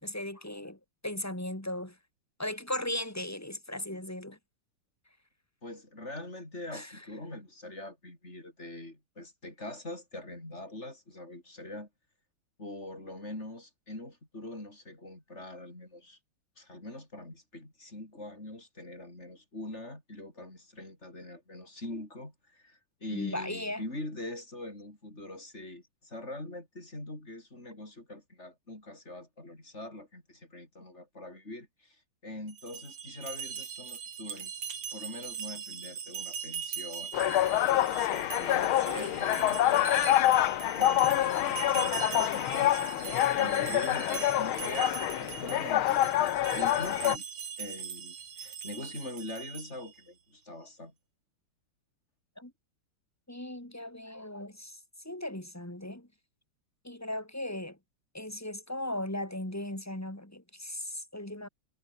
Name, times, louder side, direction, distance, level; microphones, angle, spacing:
voice 1, 0.0-2.0 2.4-4.4 6.7-6.9 23.1-23.8 52.4-52.5 53.3-54.8 55.0-56.1 56.8-57.8 58.1-61.5, left 1 dB, 5° left, 3.2 m, -37 dB
voice 2, 5.6-11.9 12.6-16.2 16.6-34.5 34.9-37.1 37.4-40.2 40.5-47.2 47.6-50.9, left 1 dB, 30° left, 7.2 m, -43 dB
sound 1, 32.5-49.9, right 7 dB, 85° right, 3.2 m, -40 dB
sound 2, 37.1-47.2, left 13 dB, 75° left, 1.7 m, -26 dB
omnidirectional pair, 2.4 m